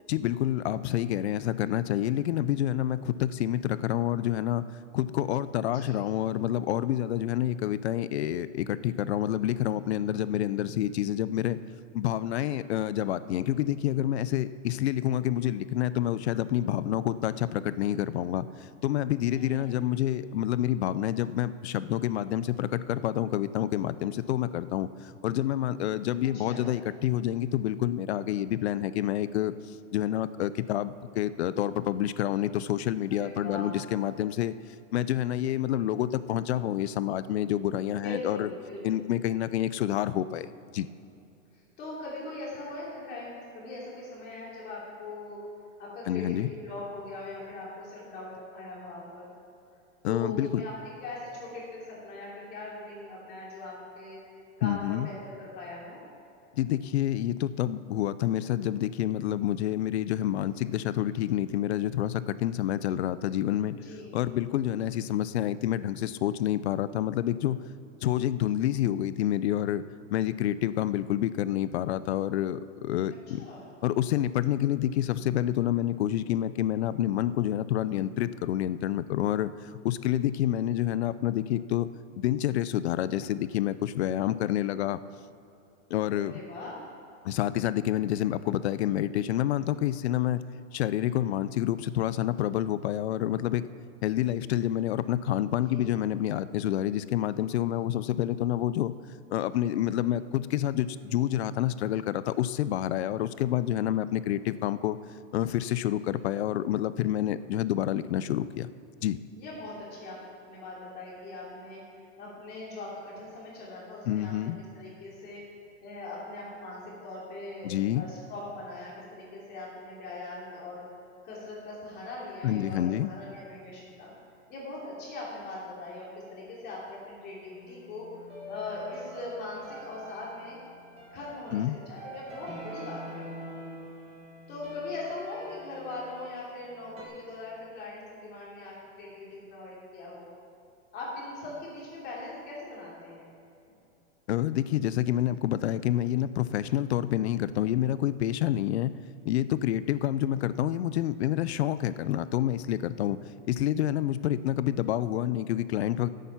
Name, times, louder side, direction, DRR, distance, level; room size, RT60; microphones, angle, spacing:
voice 1, 0.1-4.7 4.9-11.6 11.9-29.5 29.9-34.5 34.9-38.5 38.8-40.9 46.1-46.5 50.0-50.6 54.6-55.1 56.5-63.8 64.1-67.6 68.0-69.8 70.1-73.4 73.8-81.9 82.2-85.0 85.9-86.3 87.2-90.4 90.7-93.6 94.0-98.9 99.3-105.0 105.3-108.7 109.0-109.2 114.1-114.6 117.6-118.1 122.4-123.1 131.5-131.8 144.3-148.9 149.2-153.2 153.5-156.1, left 12 dB, 55° left, 16 dB, 0.4 m, -28 dB
voice 2, 19.3-19.8 26.3-26.6 33.1-33.7 38.0-39.1 41.5-45.4 45.8-49.3 50.0-50.7 51.0-54.2 54.6-56.0 63.8-64.1 73.4-73.7 86.2-86.8 95.7-95.9 109.4-110.2 110.4-115.4 115.8-120.9 121.2-124.1 124.5-130.6 131.1-133.8 134.5-140.3 140.9-143.3, left 2 dB, 25° left, -5 dB, 2.9 m, -41 dB
sound 1, 127.5-137.1, left 1 dB, 15° right, 2.1 m, -44 dB
10.5 x 8.3 x 5.7 m, 2.7 s
supercardioid pair, 160°, 40 cm